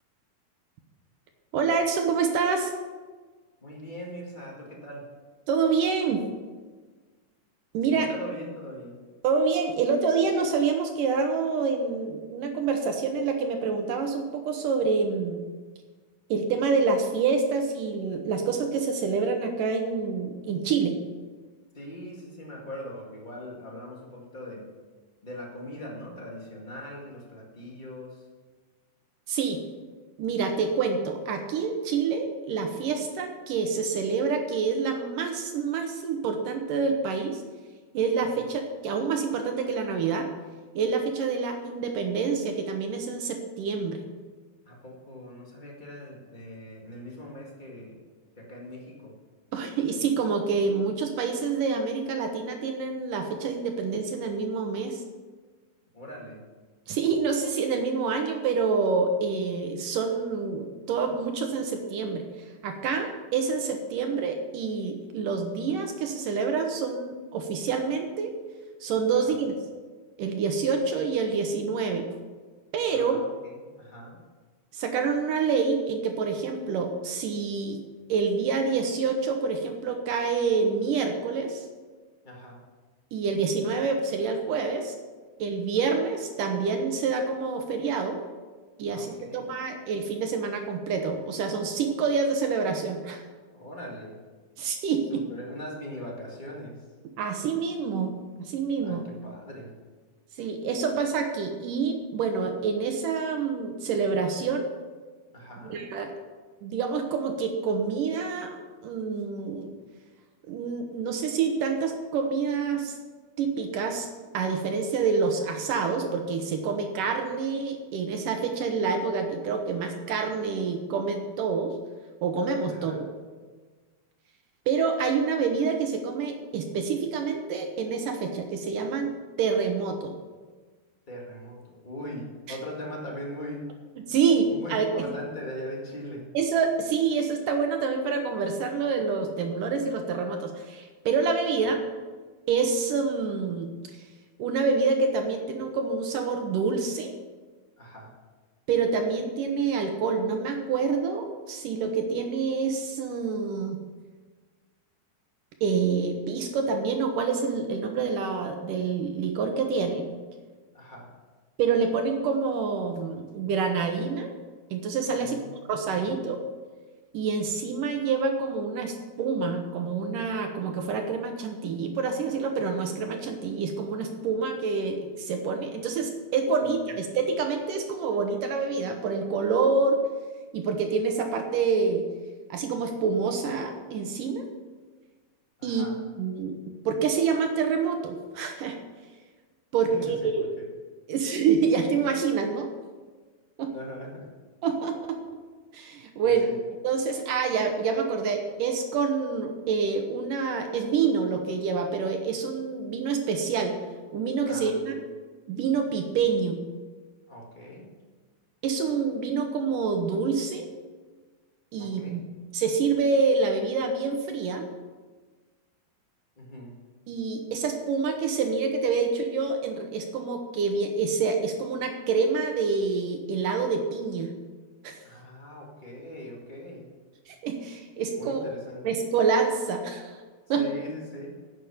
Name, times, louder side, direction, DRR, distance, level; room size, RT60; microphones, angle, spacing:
voice 1, 1.5-2.7 5.5-6.2 7.7-8.1 9.2-15.4 16.3-21.0 29.3-29.6 30.2-37.4 37.9-40.3 40.8-44.0 49.5-55.0 56.9-68.3 68.8-69.5 70.2-72.1 72.7-73.2 74.7-77.8 78.1-81.7 83.1-84.9 85.4-88.2 88.8-93.2 94.6-95.2 97.2-98.1 98.4-99.0 100.4-104.7 105.6-106.1 106.6-109.7 110.5-112.9 113.4-114.1 114.3-121.8 122.2-123.1 124.7-129.1 129.4-130.1 132.5-132.6 134.1-135.1 136.3-141.8 142.5-143.7 144.4-147.1 148.7-153.8 155.6-160.1 161.6-164.3 164.7-165.4 165.7-166.4 167.1-180.0 180.5-182.0 182.5-184.5 185.6-185.9 186.2-186.6 186.9-188.8 189.7-190.4 191.1-192.7 193.6-193.7 194.6-195.2 195.7-196.5 196.8-203.7 204.1-204.9 205.5-206.6 208.6-210.7 211.7-212.2 212.5-214.7 217.1-224.3 224.8-225.0 227.3-228.4 228.8-230.2 230.5-230.6, right 5 dB, 70° right, 5 dB, 2.2 m, -27 dB
voice 2, 3.6-5.0 7.9-9.0 21.7-24.7 25.2-28.2 44.6-48.0 48.4-49.2 55.9-56.4 72.9-73.3 73.6-74.2 82.2-82.6 88.9-89.4 93.5-94.2 95.1-96.8 98.8-99.7 105.3-105.8 122.7-123.0 131.1-133.7 134.5-136.3 147.8-148.1 160.7-161.1 165.2-165.7 185.6-185.9 189.8-190.1 193.7-194.3 196.2-196.5 204.5-204.9 207.3-207.9 211.8-212.2 216.4-216.8 225.0-226.9 228.1-228.8 230.6-231.4, equal, 45° left, -2 dB, 0.6 m, -40 dB
11.0 x 7.9 x 7.0 m, 1.4 s
omnidirectional pair, 4.6 m